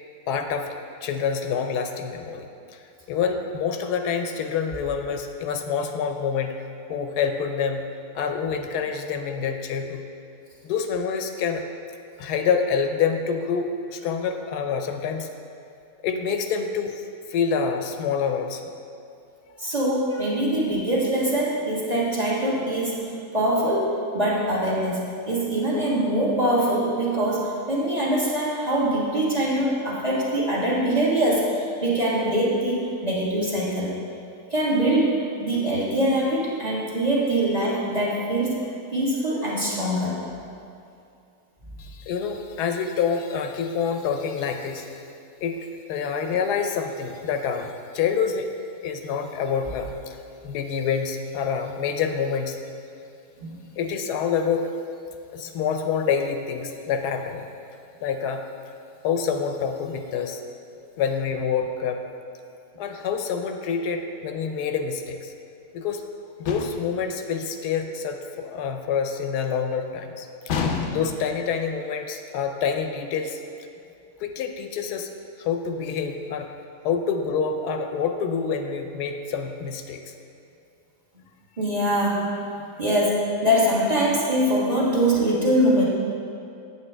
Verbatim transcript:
part of children's long-lasting memory. Even most of the times, children remember even small, small moment who helped them or who encouraged them in their childhood. Those memories can either help them to grow stronger or sometimes it makes them to feel uh, smaller also. So maybe the biggest lesson is that childhood is powerful, but awareness is even a more powerful because when we understand how deeply childhood affects the adult behaviors, we can break the negative cycle, can build the healthier habit and create the life that feels peaceful and stronger. You know, as we talk, uh, keep on talking like this, it uh, I realize something that uh, childhood is not about uh, big events or uh, major moments. It is all about small, small daily things that happen, like uh, how someone talked with us when we woke up, or how someone treated when we made a mistakes. Because those moments will stay such for, uh, for us in a longer times. Those tiny, tiny moments or tiny details quickly teaches us how to behave or how to grow up or what to do when we make some mistakes. Yeah, yes, that sometimes we forgot those little moments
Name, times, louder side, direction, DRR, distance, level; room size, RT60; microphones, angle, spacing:
voice 1, 0.3-0.7 1.0-2.5 2.7-2.8 3.1-7.8 8.1-10.0 10.6-11.6 12.2-15.3 16.0-17.0 17.3-18.6 41.8-45.0 45.4-45.6 45.9-48.5 48.8-50.2 50.4-52.6 53.8-54.7 55.3-57.5 58.0-58.4 59.0-60.4 61.0-62.0 62.8-65.3 65.7-66.0 66.4-70.3 70.9-73.4 74.2-75.1 75.4-76.5 76.8-80.0, left 6 dB, 80° left, 5 dB, 1.1 m, -27 dB
voice 2, 19.6-23.0 23.3-34.0 34.5-38.6 38.9-40.2 53.4-53.6 81.6-82.3 82.8-85.9, right 1 dB, 25° right, -6 dB, 1.4 m, -23 dB
sound 1, 66.5-67.0 70.5-71.3, left 5 dB, 65° left, 0.8 m, -28 dB
8.2 x 8.0 x 3.3 m, 2.5 s
omnidirectional pair, 1.7 m